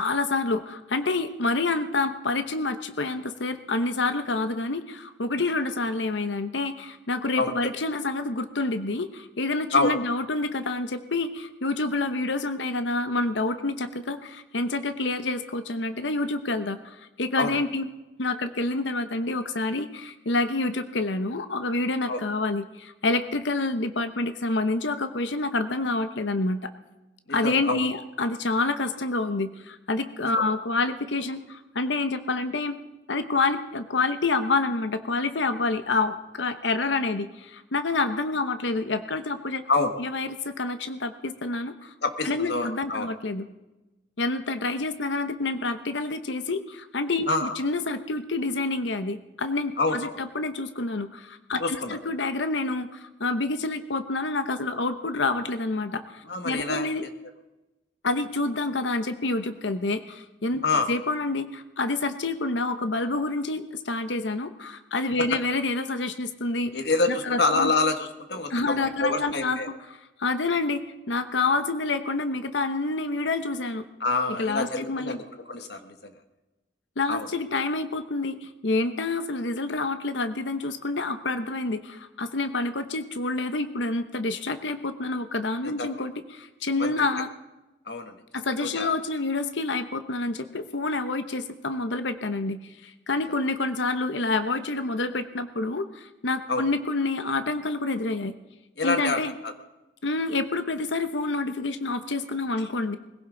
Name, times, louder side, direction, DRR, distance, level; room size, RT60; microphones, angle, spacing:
voice 1, 0.0-17.9 18.2-26.7 27.3-32.7 33.1-39.6 40.0-41.9 42.2-43.5 44.2-51.6 51.9-57.1 58.0-66.7 67.1-67.7 68.5-73.8 74.4-75.2 77.0-87.3 88.3-98.3 98.8-99.3 100.0-103.0, left 3 dB, 75° left, 9 dB, 1.0 m, -28 dB
voice 2, 27.3-27.8 39.7-39.9 42.0-43.1 47.3-47.6 49.8-50.1 51.6-52.0 56.3-56.9 60.6-60.9 65.2-65.3 66.7-69.7 74.0-76.1 77.1-77.3 85.8-85.9 86.8-86.9 87.9-88.1 88.6-88.9 96.5-96.6 98.8-99.5, left 3 dB, 60° left, 7 dB, 1.5 m, -26 dB
21.5 x 16.0 x 3.9 m, 1.0 s
head